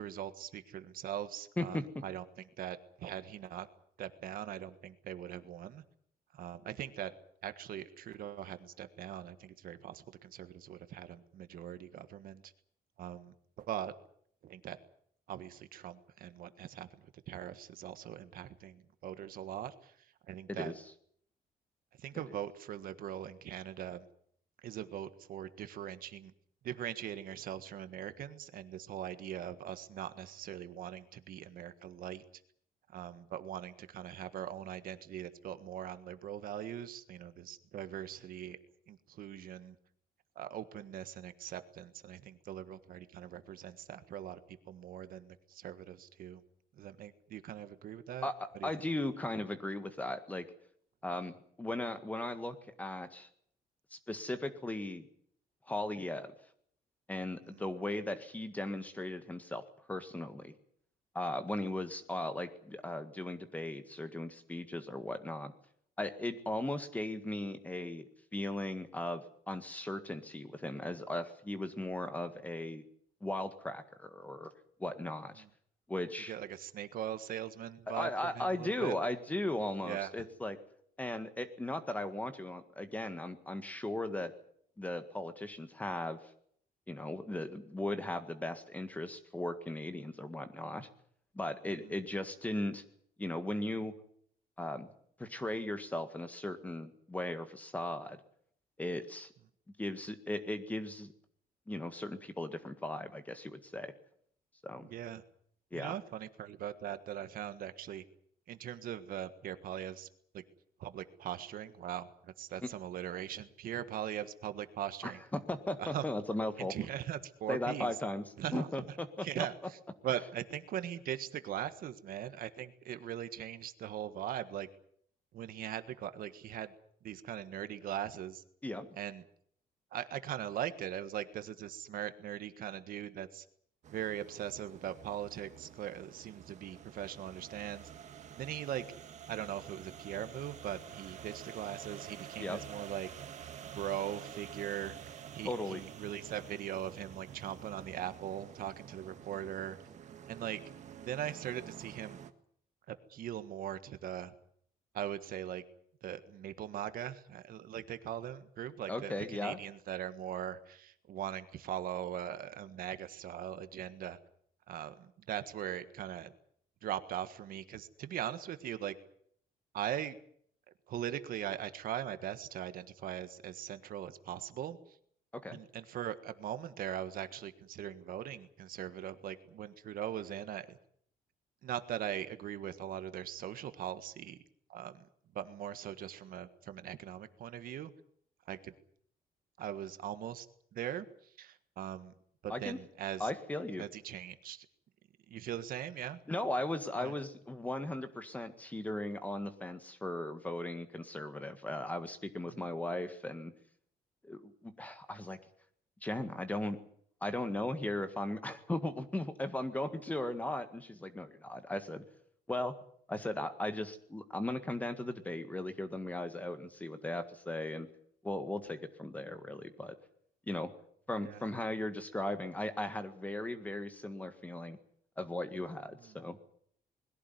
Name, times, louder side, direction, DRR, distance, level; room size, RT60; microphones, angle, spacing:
voice 1, 0.0-2.2 2.6-3.7 4.0-5.8 6.3-7.1 7.4-12.5 13.0-13.9 14.4-14.8 15.3-19.9 20.3-20.7 22.0-24.0 24.6-26.3 26.6-32.2 32.9-38.6 38.9-39.8 40.3-44.4 44.7-46.4 46.8-48.3 48.5-48.7 57.5-57.6 75.4-75.5 76.3-79.0 79.8-80.1 91.7-91.9 104.9-105.2 105.7-108.0 108.5-110.1 110.3-110.4 110.8-115.2 115.8-116.0 116.6-117.9 118.4-119.8 120.0-124.7 125.3-126.7 127.0-128.4 129.0-129.2 129.9-133.4 133.9-137.9 138.4-138.8 139.3-143.1 143.6-149.8 150.3-150.6 151.0-152.2 152.9-154.3 154.9-155.6 156.0-164.2 164.7-166.3 166.8-168.9 169.7-170.2 170.9-175.0 175.5-180.8 181.6-184.4 184.7-185.1 185.3-187.9 188.5-188.7 189.6-190.5 190.7-192.1 192.4-193.3 193.8-194.6 195.3-196.2 197.0-197.1 202.5-202.7 221.2-221.4 226.0-226.2, right 11 dB, 65° right, 11 dB, 1.6 m, -41 dB
voice 2, 48.6-50.5 51.0-53.3 53.9-55.1 55.7-56.3 57.1-59.6 59.9-60.5 61.2-65.5 66.0-72.8 73.2-74.5 74.8-75.4 75.9-76.3 77.9-80.6 81.0-84.3 84.8-86.2 86.9-90.9 91.4-92.8 93.2-93.9 94.6-94.9 95.2-98.2 98.8-99.3 99.8-101.1 101.7-103.9 104.6-104.9 105.7-105.9 112.6-112.7 115.0-116.8 117.5-118.2 118.5-119.5 128.6-128.9 142.4-142.6 145.4-145.8 158.9-159.6 175.3-175.6 192.5-192.8 193.2-193.8 196.3-203.5 204.2-205.4 206.0-206.8 207.2-212.0 212.5-212.7 213.1-217.9 218.2-219.9 220.5-220.7 221.1-224.8 225.2-226.4, left 1 dB, 10° left, 10 dB, 1.7 m, -37 dB
sound 1, 133.8-152.3, right 9 dB, 50° right, 1.7 m, -49 dB
21.5 x 16.0 x 9.5 m, 0.64 s
cardioid pair, 170°, 16 cm